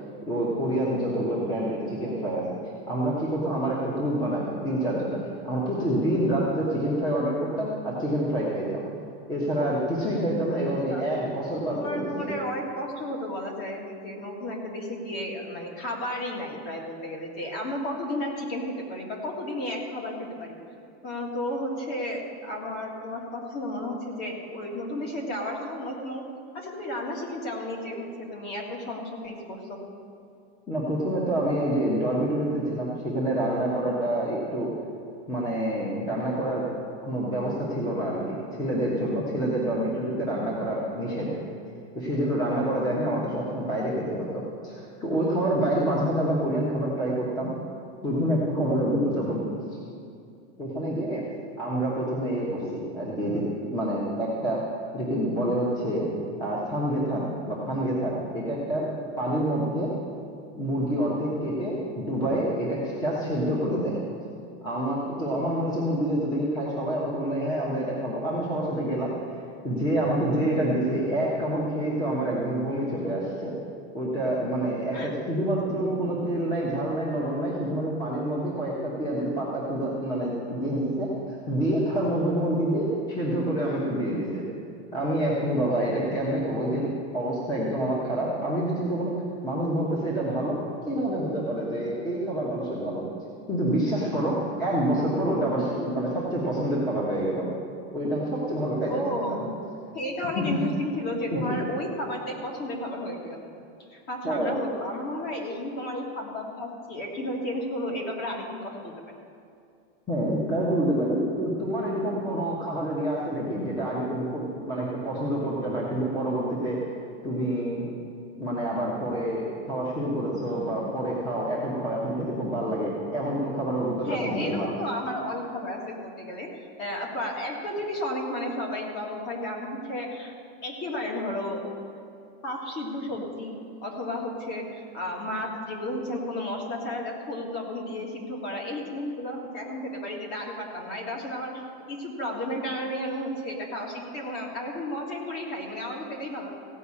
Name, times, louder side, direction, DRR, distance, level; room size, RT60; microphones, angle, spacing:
voice 1, 0.3-2.5 2.9-8.8 9.3-12.3 30.7-34.7 35.3-36.7 37.0-41.3 41.9-47.5 48.0-49.4 50.6-51.2 51.6-54.6 54.9-56.1 56.4-58.9 59.2-59.9 60.6-64.0 64.6-69.1 69.6-73.5 73.9-81.1 81.5-84.4 84.9-89.2 89.4-90.6 90.9-93.0 93.5-97.5 97.9-99.4 100.3-100.6 101.3-101.6 104.2-104.5 110.1-116.8 117.2-117.9 118.4-124.7, right 1 dB, 10° left, -5 dB, 1.2 m, -27 dB
voice 2, 10.5-11.0 11.7-20.6 21.0-26.2 26.5-29.8 74.9-75.1 98.8-99.5 99.9-103.5 103.9-108.9 124.0-130.3 130.6-131.6 132.4-141.6 141.9-146.5, left 1 dB, 30° left, 0 dB, 1.7 m, -33 dB
16.0 x 5.4 x 8.5 m, 2.4 s
supercardioid pair, 175°, 33 cm